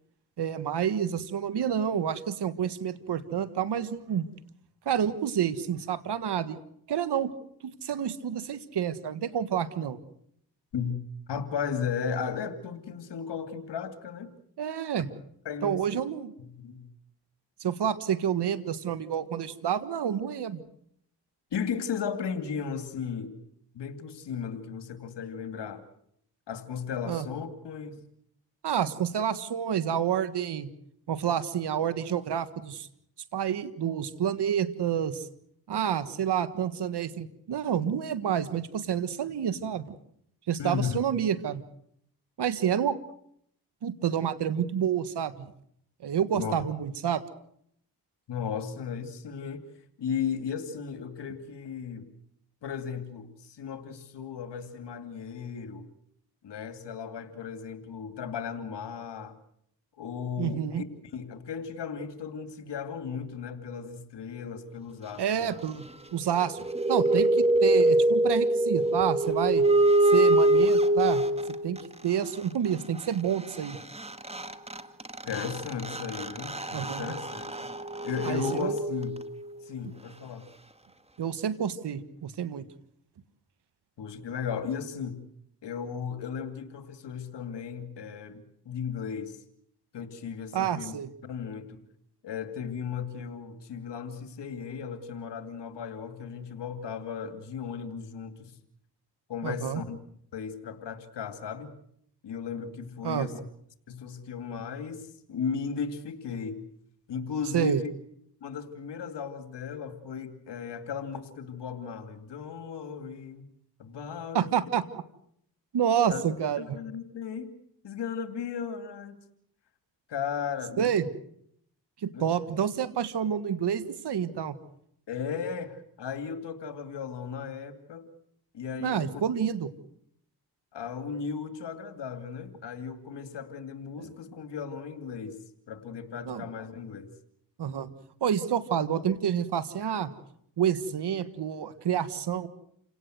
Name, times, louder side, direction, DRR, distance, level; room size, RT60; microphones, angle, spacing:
voice 1, 0.4-4.3 4.8-6.6 6.9-7.3 7.6-10.0 14.6-15.1 15.6-16.3 17.6-20.6 27.1-27.2 28.6-30.7 31.1-32.9 33.3-35.3 35.7-39.9 40.5-41.6 42.4-42.9 43.8-45.5 46.0-47.2 60.4-60.8 65.2-69.7 70.1-71.2 71.6-71.8 72.0-73.8 76.7-77.1 78.3-78.7 81.2-82.7 90.5-91.1 99.4-99.8 103.0-103.3 107.5-107.8 114.3-114.8 115.7-116.8 120.8-121.1 122.0-124.6 128.8-129.7 134.0-134.1 136.2-136.4 137.6-137.9 138.2-140.1 140.6-142.5, right 8 dB, 75° right, 13 dB, 1.6 m, -29 dB
voice 2, 11.3-14.3 15.4-16.0 16.4-16.8 21.5-23.3 23.7-25.8 26.5-28.0 40.6-41.0 46.3-46.5 48.3-49.6 50.0-52.1 52.6-55.9 56.4-59.3 60.0-60.9 61.1-65.5 75.2-77.7 78.0-79.2 79.6-80.5 84.0-85.2 85.6-89.4 89.9-90.9 91.2-91.8 92.2-98.5 99.3-100.0 100.3-101.7 102.2-103.4 103.9-106.6 107.1-107.9 108.4-113.5 113.8-114.5 116.1-116.2 116.6-117.5 117.8-119.2 120.1-121.1 122.1-122.3 125.1-128.1 128.5-129.2 130.7-135.4 135.7-137.1, left 6 dB, 85° left, 8 dB, 2.6 m, -35 dB
granulated plastic rub, 66.4-71.8 73.7-73.8 74.0-79.5, right 1 dB, 15° right, 1.9 m, -24 dB
29.0 x 18.0 x 8.0 m, 0.70 s
cardioid pair, 50°, 41 cm